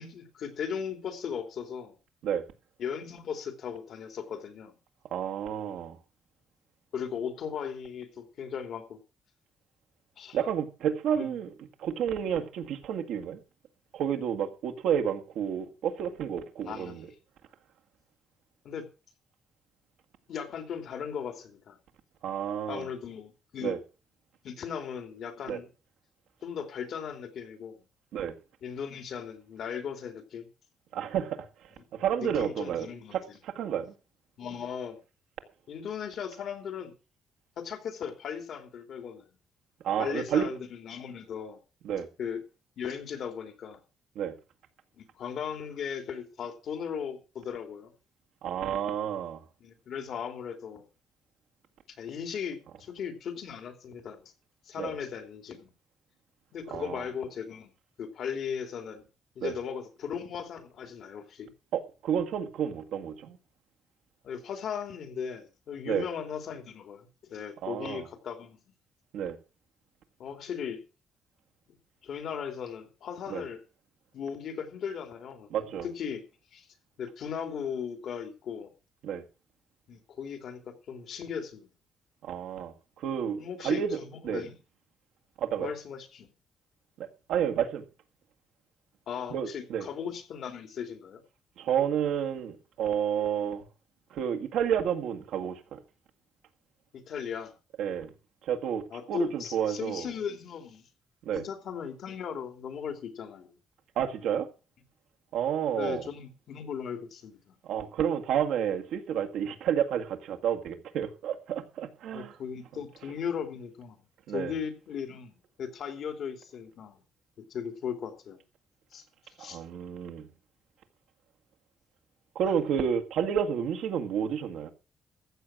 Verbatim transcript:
그 대중버스가 없어서 네. 여행사 버스 타고 다녔었거든요. 아, 그리고 오토바이도 굉장히 많고. 약간 그 베트남 고통이랑 좀 비슷한 느낌인가요? 거기도 막 오토바이 많고 버스 같은 거 없고 아, 그러는데. 근데 약간 좀 다른 것 같습니다. 아, 아무래도 그 네, 베트남은 네, 약간 좀 더 발전한 느낌이고 네. 인도네시아는 날것의 느낌? 아, 사람들은 느낌이 좀 어떤가요? 다른 것 착, 같아요. 착한가요? 아, 인도네시아 사람들은 다 착했어요. 발리 사람들 빼고는. 아, 발리 네, 발리, 사람들은 아무래도 네, 그 여행지다 보니까 네. 관광객을 다 돈으로 보더라고요. 아, 네, 그래서 아무래도 인식이 아, 솔직히 좋진 않았습니다. 네, 사람에 대한 인식은. 근데 그거 아, 말고 제가 그 발리에서는 이제 네. 넘어가서 브롬 화산 아시나요, 혹시? 어, 그건 처음, 그건 어떤 거죠? 아니, 화산인데 네, 유명한 화산이더라고요. 네, 거기 아, 갔다가 네, 확실히 저희 나라에서는 네, 화산을 보기가 힘들잖아요. 맞죠. 특히 네, 분화구가 있고 네. 네, 거기 가니까 좀 신기했습니다. 아, 그, 그럼 혹시 발리에서, 가보, 네, 네, 어떤가요? 말씀하십시오. 네, 아니, 말씀, 아, 뭐, 혹시 네. 가보고 싶은 나라 있으신가요? 저는, 어, 그, 이탈리아도 한번 가보고 싶어요. 이탈리아. 예, 제가 또 아, 축구를 또 좀 스- 좋아해서, 스위스에서 네. 기차 타면 이탈리아로 넘어갈 수 있잖아요. 아, 진짜요? 네, 어, 저는 그런 걸로 알고 있습니다. 어, 그러면 다음에 스위스 갈 때 이탈리아까지 같이 갔다 오면 되겠네요. 아, 거기 또 동유럽이니까 네. 독일이랑 네, 다 이어져 있으니까 되게 좋을 것 같아요. 음, 그러면 그, 발리 가서 음식은 뭐 드셨나요?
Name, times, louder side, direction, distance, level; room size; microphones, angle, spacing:
voice 1, 0.0-1.9 2.8-4.7 6.9-9.0 10.2-10.4 11.2-11.4 16.6-17.1 18.6-18.9 20.3-21.8 22.7-23.8 24.4-25.7 26.4-27.8 28.6-30.5 32.2-33.4 34.4-35.0 35.7-36.9 37.6-39.2 40.0-41.6 42.2-42.4 42.8-43.8 45.0-47.9 49.6-50.8 51.9-54.3 54.6-55.7 56.5-57.7 58.0-59.0 59.3-61.5 64.2-68.6 70.2-70.8 72.0-73.6 74.1-75.5 75.8-76.2 76.5-76.7 77.0-78.7 79.9-81.7 83.4-84.5 85.6-86.3 89.1-91.2 96.9-97.5 98.9-100.8 101.4-103.5 105.8-107.6 112.1-114.0 114.3-117.0 117.4-118.4 118.9-119.0 119.4-119.6 122.5-122.6, left 7 dB, 70° left, 3.1 m, -37 dB
voice 2, 5.1-6.0 10.3-11.5 11.8-13.4 13.9-17.0 22.2-22.9 23.6-23.8 25.5-25.6 28.1-28.3 30.9-31.5 31.9-32.9 33.1-33.9 39.8-40.5 41.8-42.1 44.2-44.3 48.4-49.4 54.8-54.9 56.7-57.0 59.4-59.5 61.7-63.4 65.9-66.1 67.6-68.0 69.1-69.4 73.3-73.4 75.5-75.9 79.0-79.2 82.2-84.4 85.4-85.7 87.0-87.9 89.3-89.9 91.6-93.6 94.1-95.8 97.8-98.1 98.4-100.1 101.3-101.4 104.0-104.5 105.3-106.0 107.6-112.3 114.3-114.5 119.4-120.3 122.4-124.7, right 8 dB, 85° right, 1.8 m, -30 dB
14.5 x 7.5 x 6.0 m
cardioid pair, 90°, 0 cm